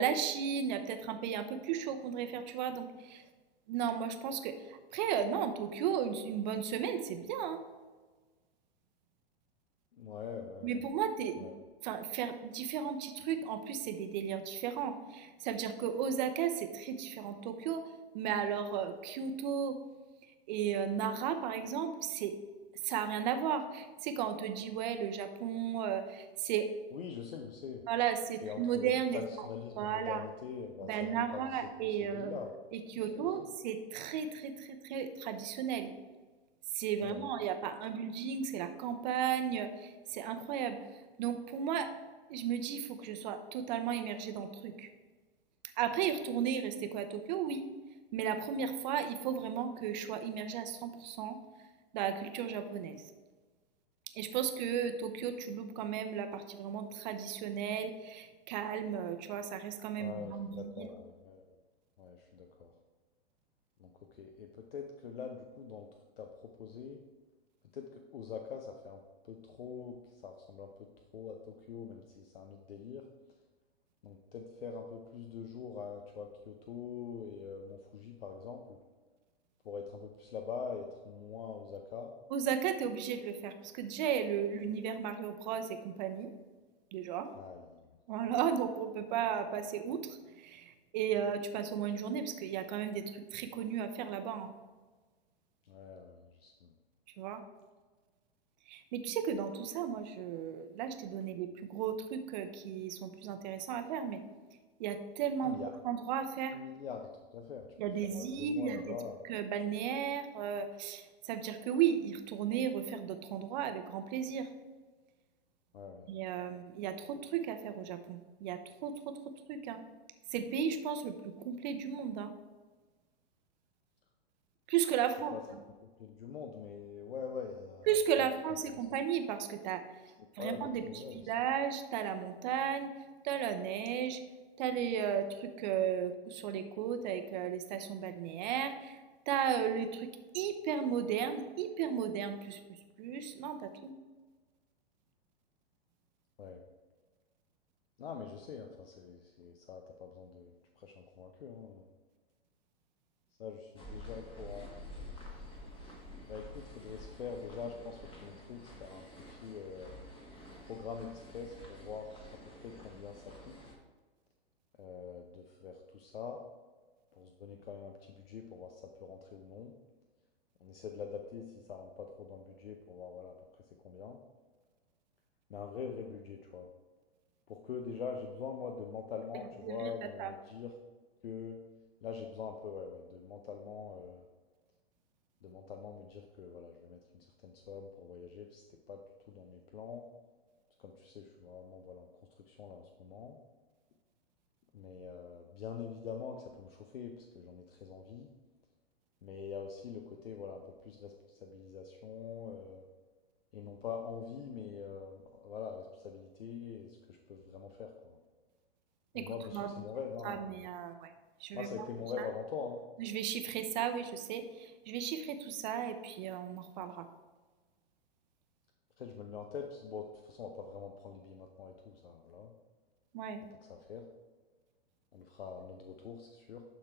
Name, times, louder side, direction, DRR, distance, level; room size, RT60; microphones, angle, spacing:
voice 1, 0.0-3.2 3.7-7.6 10.6-11.5 11.8-19.8 20.5-22.3 22.8-26.7 27.9-29.2 29.8-30.2 30.8-32.4 32.7-35.9 36.7-41.9 42.3-44.9 45.8-47.7 48.1-51.4 51.9-53.1 54.2-60.9 82.3-86.3 86.9-87.3 88.1-94.5 97.2-97.4 98.7-104.2 104.8-106.6 107.8-108.9 109.2-114.5 116.1-119.8 120.3-122.3 124.7-125.4 127.9-129.9 130.3-132.9 133.2-134.2 134.6-139.0 139.3-143.9 179.6-179.9 180.2-180.3 209.1-209.7 210.2-211.1 211.4-211.7 212.2-212.3 213.0-217.1 223.1-223.4, right 8 dB, 45° right, 8 dB, 0.9 m, -35 dB
voice 2, 9.9-10.8 11.4-11.5 26.9-27.8 28.4-32.5 32.9-33.5 37.0-37.3 60.0-61.5 62.0-62.7 63.8-65.9 66.2-67.0 67.7-70.7 71.1-73.1 74.0-78.8 79.6-82.1 87.3-87.9 95.6-96.7 105.4-105.7 106.5-107.7 108.1-109.2 115.7-116.1 125.3-125.4 126.0-127.9 130.4-131.3 146.4-146.6 148.0-151.9 153.4-154.7 156.3-159.9 160.6-163.7 164.8-166.4 167.1-169.7 170.6-173.4 173.8-174.2 175.5-176.7 177.5-180.7 181.2-181.6 182.0-184.2 185.4-189.0 189.3-190.0 190.8-192.1 192.5-193.4 194.7-198.3 199.2-202.8 203.5-208.2 209.1-210.5 211.5-212.8 219.0-222.5 223.7-224.1 225.1-226.6, left 6 dB, 70° left, 4 dB, 0.8 m, -44 dB
sound 1, 153.7-163.7, left 1 dB, 15° left, 1.7 m, -49 dB
11.5 x 4.0 x 4.4 m, 1.3 s
hypercardioid pair, 110°, 30 cm